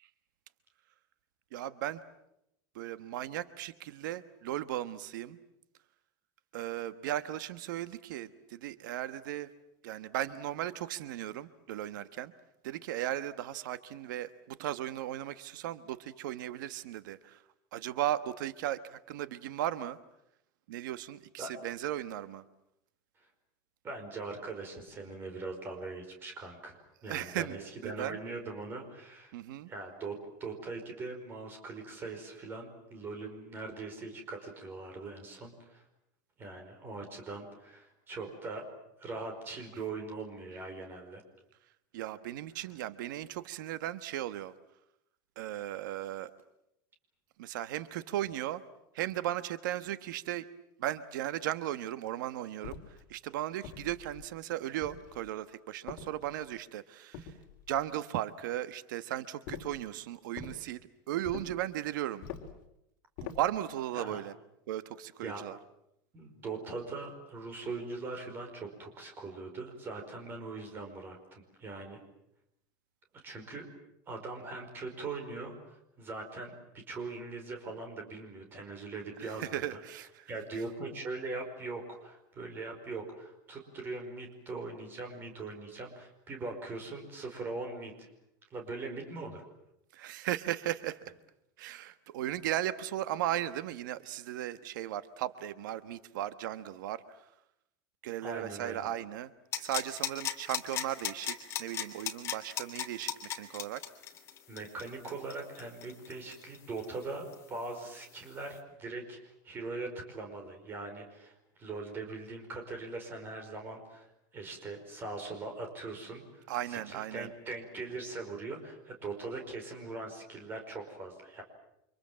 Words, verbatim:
Ya ben böyle manyak bir şekilde LoL bağımlısıyım. Ee, bir arkadaşım söyledi ki dedi eğer dedi yani ben normalde çok sinirleniyorum LoL oynarken. Dedi ki eğer dedi daha sakin ve bu tarz oyunları oynamak istiyorsan Dota iki oynayabilirsin dedi. Acaba Dota iki hakkında bilgin var mı? Ne diyorsun? İkisi Ben, benzer oyunlar mı? bence arkadaşın seninle biraz dalga geçmiş kanka. Yani ben eskiden Neden? oynuyordum onu. Hı hı. Ya Do- Dota ikide mouse click sayısı filan LoL'ün neredeyse iki katı diyorlardı en son. Yani o açıdan çok da rahat chill bir oyun olmuyor ya genelde. Ya benim için yani beni en çok sinir eden şey oluyor. Ee, Mesela hem kötü oynuyor hem de bana chatten yazıyor ki işte ben genelde jungle oynuyorum, ormanla oynuyorum. İşte bana diyor ki gidiyor kendisi mesela ölüyor koridorda tek başına. Sonra bana yazıyor işte jungle farkı, işte sen çok kötü oynuyorsun, oyunu sil. Öyle olunca ben deliriyorum. Var mı Dota'da da böyle? Ya Böyle toksik oyuncular. ya Dota'da Rus oyuncular filan çok toksik oluyordu. Zaten ben o yüzden bıraktım. Yani çünkü adam hem kötü oynuyor, zaten birçoğu İngilizce falan da bilmiyor. Tenezzül edip yazmıyor da. Ya diyor ki şöyle yap yok, böyle yap yok. Tutturuyor mid de oynayacağım, mid oynayacağım. Bir bakıyorsun sıfıra on mid. La böyle mid mi olur? Oyunun genel yapısı olarak ama aynı değil mi? Yine sizde de şey var, top lane var, mid var, jungle var. Görevler Aynen vesaire öyle. aynı. Sadece sanırım şampiyonlar değişik. Ne bileyim oyunun başka neyi değişik mekanik olarak? Mekanik olarak en büyük değişiklik Dota'da bazı skill'ler direkt Hero'ya tıklamalı. Yani LoL'de bildiğim kadarıyla sen her zaman e, işte sağa sola atıyorsun. Aynen, Skill aynen. denk, denk gelirse vuruyor. E, Dota'da kesin vuran skill'ler çok fazla. Ya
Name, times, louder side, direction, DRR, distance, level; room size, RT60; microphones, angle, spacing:
voice 1, 1.5-2.0 2.7-5.4 6.5-9.5 9.8-12.3 12.6-17.4 17.7-20.0 20.7-22.4 27.1-27.6 27.8-28.2 29.3-29.7 41.9-44.5 45.4-46.3 47.4-48.6 48.9-50.5 50.8-57.3 57.7-60.8 61.1-62.3 63.2-64.3 64.7-65.6 79.2-80.3 89.9-91.0 91.6-97.2 98.0-99.3 99.6-103.8 116.5-117.3, right 13 dB, 85° right, 13 dB, 1.2 m, -36 dB
voice 2, 23.8-29.3 29.7-35.8 36.4-38.6 39.0-41.2 63.9-64.2 65.2-65.5 66.1-72.0 73.2-73.6 74.1-75.5 76.0-76.5 76.9-79.7 80.3-88.1 88.5-89.4 98.2-98.9 104.5-121.4, right 3 dB, 20° right, 4 dB, 5.1 m, -41 dB
sound 1, 52.6-53.0 53.6-54.3 54.8-55.3 55.9-56.5 57.1-57.8 59.5-59.8 60.4-60.6 61.2-61.6 62.2-62.6 63.2-63.6, left 7 dB, 50° left, 3.7 m, -45 dB
sound 2, 99.5-107.0 107.3-107.4, left 9 dB, 25° left, 3.0 m, -36 dB
29.5 x 26.0 x 7.6 m, 0.81 s
supercardioid pair, 170°, 10 cm